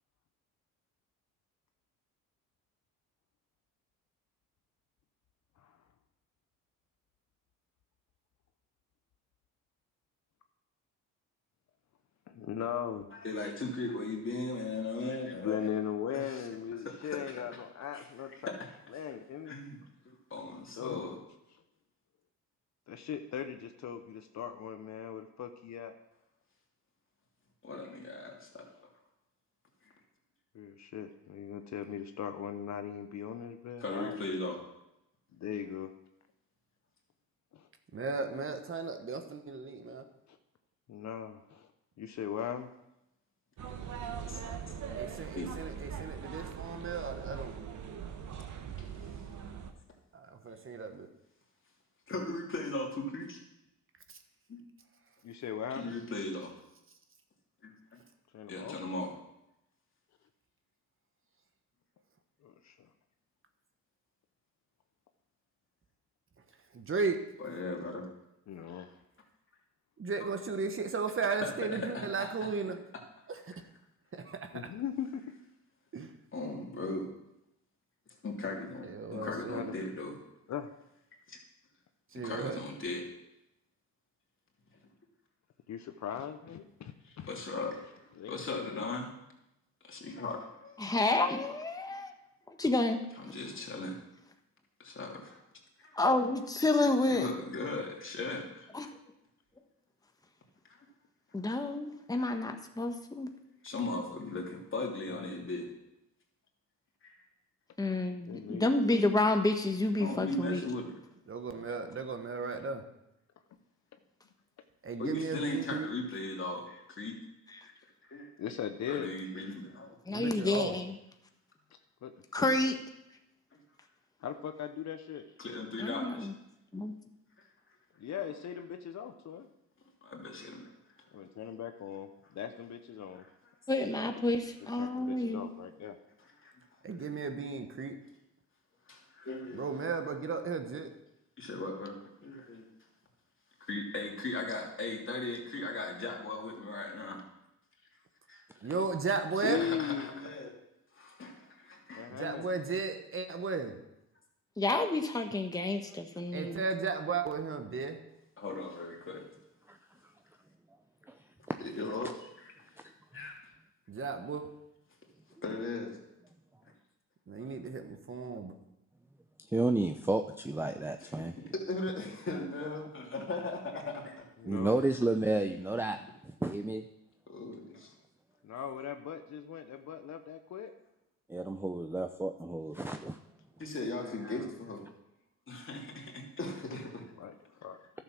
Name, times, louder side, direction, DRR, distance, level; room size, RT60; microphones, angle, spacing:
voice 1, 12.3-13.1 15.3-18.5 18.9-19.5 20.4-21.0 22.9-25.9 28.7-28.8 30.5-34.2 35.4-35.9 37.5-37.7 40.3-40.4 40.9-41.7 42.0-42.7 55.2-55.8 58.3-58.8 62.4-62.9 68.5-68.9 74.5-75.2 79.1-79.6 80.5-80.7 85.7-87.3 88.1-88.8 105.1-105.3 108.3-108.7 111.5-111.9 118.4-119.1 122.0-122.1 122.4-122.5 124.2-125.2 128.0-129.5 131.1-133.2 134.8-136.0 139.6-139.7 149.4-150.1 151.9-152.5 174.4-174.8 178.4-180.7 184.0-184.5 187.2-187.9, left 9 dB, 55° left, 8 dB, 0.9 m, -39 dB
voice 2, 13.2-15.7 16.1-16.4 16.8-17.4 17.9-18.0 18.5-18.7 19.5-19.8 20.0-21.2 27.6-28.7 33.8-34.6 44.3-44.4 45.3-45.6 48.8-48.9 52.1-53.4 54.5-54.6 55.7-56.5 57.6-58.0 58.5-59.1 67.4-68.1 71.4-72.5 76.3-77.1 78.2-80.2 81.3-81.4 82.1-83.1 87.0-89.1 89.8-90.8 93.2-94.0 94.8-95.4 95.8-96.0 97.1-98.7 100.7-100.8 103.6-105.7 107.0-107.2 110.0-110.9 115.0-117.2 117.6-117.7 118.1-118.3 118.9-120.0 125.4-126.3 130.0-130.7 133.2-133.3 136.4-136.5 138.9-139.7 141.4-142.7 143.6-147.2 148.3-148.4 149.4-150.6 150.9-152.1 158.4-159.3 161.6-163.4 165.4-166.0 167.4-167.5 171.0-174.3 175.3-175.6 177.3-177.9 183.6-184.8 185.5-187.1, left 2 dB, 35° left, 0 dB, 3.0 m, -38 dB
voice 3, 37.9-40.0 44.9-47.6 50.1-51.1 66.7-67.2 70.0-72.8 73.3-73.5 74.1-74.5 75.9-76.1 78.8-79.7 82.1-82.6 111.3-112.8 114.8-115.9 120.1-120.7 136.8-137.9 139.5-140.9 148.6-149.6 152.1-153.7 156.3-158.0 163.9-164.5 167.3-168.5, right 4 dB, 40° right, 7 dB, 1.4 m, -35 dB
sound 1, 43.6-49.7, right 8 dB, 60° right, 1.3 m, -41 dB
voice 4, 90.8-92.1 92.5-93.0 95.9-97.3 98.7-98.9 101.3-103.3 107.8-110.6 117.5-117.6 120.1-121.0 122.3-122.8 125.8-126.3 126.7-126.9 133.7-135.5 154.6-156.6, left 2 dB, 10° left, 5 dB, 1.3 m, -30 dB
voice 5, 169.5-171.3 174.4-176.0 176.2-176.8 181.3-183.2, right 2 dB, 5° right, 7 dB, 0.6 m, -31 dB
11.0 x 7.1 x 6.0 m, 0.86 s
supercardioid pair, 65°, 33 cm